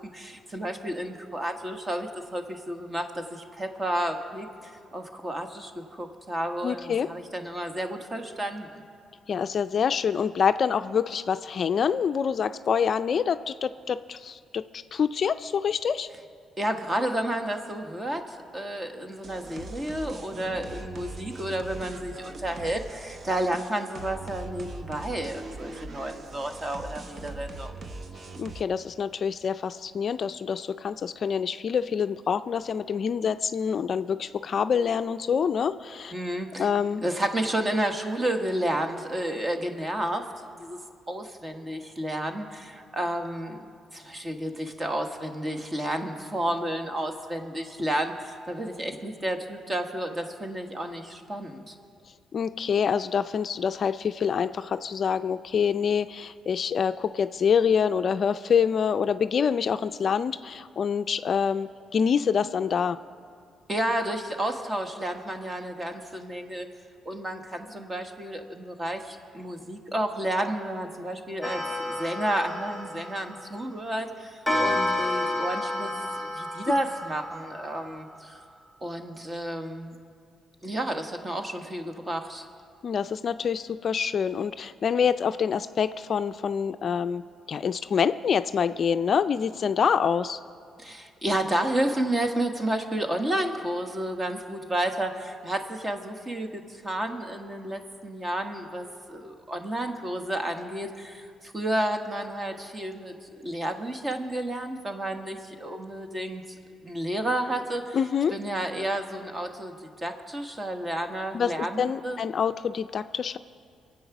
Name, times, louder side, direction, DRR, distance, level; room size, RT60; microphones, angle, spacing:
voice 1, 0.0-4.5 4.9-8.8 16.6-27.8 36.1-36.7 37.0-40.8 41.1-43.6 43.9-51.7 63.7-66.7 67.0-75.9 76.2-78.4 78.8-80.0 80.6-82.5 90.8-106.4 106.8-108.0 108.3-112.2, right 1 dB, 25° right, 5 dB, 1.4 m, -31 dB
voice 2, 6.6-7.1 9.3-16.1 28.4-36.1 36.6-37.0 52.3-63.0 82.8-87.2 87.5-90.4 107.9-108.3 111.3-111.5 111.8-113.4, left 7 dB, 50° left, 11 dB, 0.4 m, -26 dB
sound 1, 19.2-28.6, right 3 dB, 45° right, 0.9 m, -41 dB
Clock, 71.4-73.7 74.5-77.8, left 1 dB, 5° right, 2.3 m, -30 dB
23.0 x 8.0 x 6.0 m, 2.3 s
cardioid pair, 90°, 0 cm